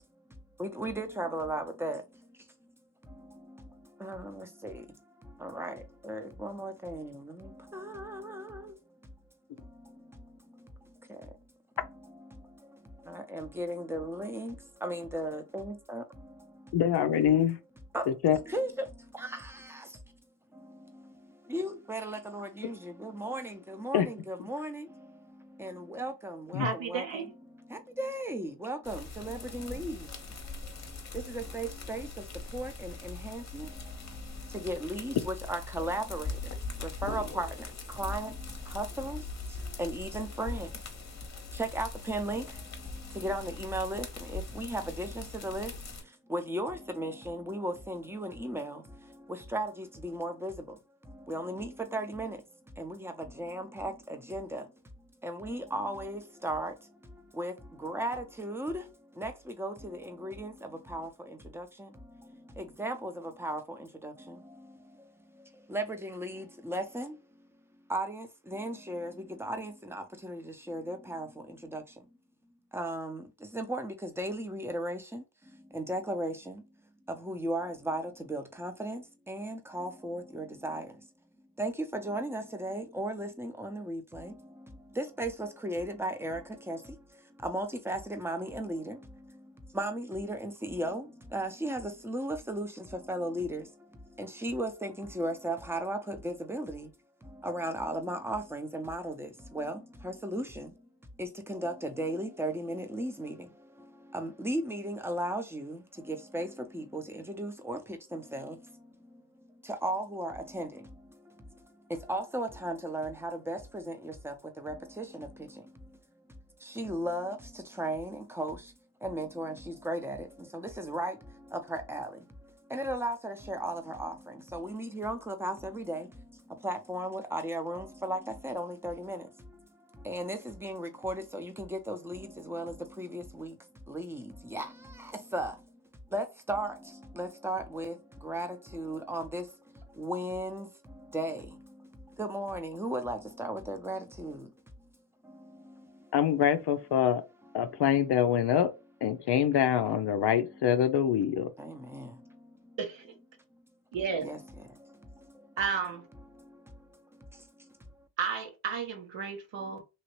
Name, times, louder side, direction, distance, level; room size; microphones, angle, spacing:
voice 1, 0.6-2.0 4.0-4.8 5.4-5.8 6.0-8.7 13.1-14.5 14.8-16.0 17.9-18.1 18.5-18.9 19.2-19.8 21.5-24.9 25.6-27.2 27.7-30.0 31.3-32.1 32.5-33.7 34.5-36.3 36.8-37.5 38.0-38.3 38.7-39.2 39.8-40.7 41.5-42.4 43.2-45.7 46.3-48.8 49.3-50.5 51.3-52.4 52.8-53.9 54.3-54.6 55.2-56.7 57.4-57.5 57.8-58.8 59.2-59.3 59.6-60.5 60.9-61.1 61.5-61.9 62.6-63.6 64.0-64.4 65.7-67.1 67.9-71.3 71.7-71.8 72.7-73.2 73.5-75.2 75.7-76.6 77.1-78.0 78.3-79.0 79.3-80.9 81.6-84.3 85.0-86.4 86.7-86.8 87.4-89.0 89.7-93.6 94.2-96.9 97.4-99.3 99.5-100.7 101.2-103.3 104.1-105.8 106.1-106.5 106.7-107.8 108.1-108.5 109.8-110.7 112.1-115.3 116.7-117.4 117.8-118.6 119.0-120.3 120.5-121.2 121.5-122.1 122.7-124.1 124.5-126.1 126.6-129.2 130.0-133.5 133.9-134.2 134.5-134.7 135.3-135.5 136.1-136.7 137.2-138.0 138.2-138.5 138.7-139.4 140.0-140.7 141.1-141.4 142.2-144.4 151.6-152.1 154.2-154.4, right 1 dB, 5° right, 0.8 m, -35 dB
voice 2, 16.7-17.6 18.2-18.4 23.9-24.1 26.5-26.7 146.1-147.2 147.5-148.7 149.0-151.5, left 9 dB, 55° left, 0.6 m, -25 dB
voice 3, 26.6-27.3 152.8-153.1 153.9-154.3 155.6-156.0 158.2-159.8, right 6 dB, 65° right, 1.1 m, -33 dB
sound 1, 28.8-46.0, left 3 dB, 35° left, 1.0 m, -41 dB
3.1 x 2.8 x 3.0 m
cardioid pair, 70°, 48 cm